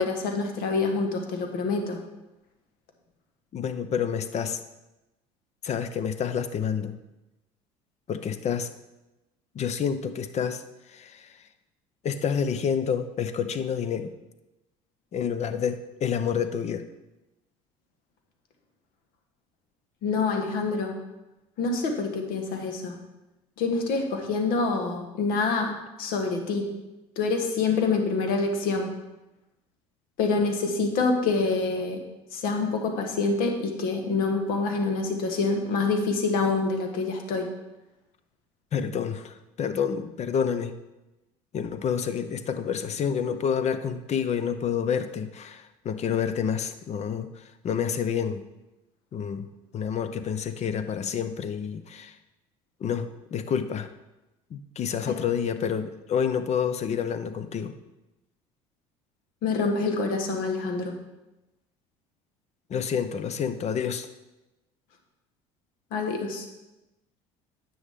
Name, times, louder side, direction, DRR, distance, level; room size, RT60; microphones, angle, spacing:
voice 1, 0.0-2.0 20.0-21.0 21.6-23.0 23.6-26.7 27.2-28.9 30.2-32.0 32.3-37.5 55.1-55.2 59.4-60.9 65.9-66.4, left 4 dB, 65° left, 4 dB, 1.4 m, -26 dB
voice 2, 3.5-4.6 5.6-7.0 8.1-8.7 9.5-10.6 10.9-11.4 12.0-14.1 15.1-16.8 38.7-40.7 41.5-48.4 49.1-52.1 52.8-53.9 54.5-57.7 62.7-64.1, left 7 dB, 45° left, 11 dB, 0.7 m, -28 dB
9.8 x 6.3 x 3.6 m, 0.99 s
hypercardioid pair, 75°, 16 cm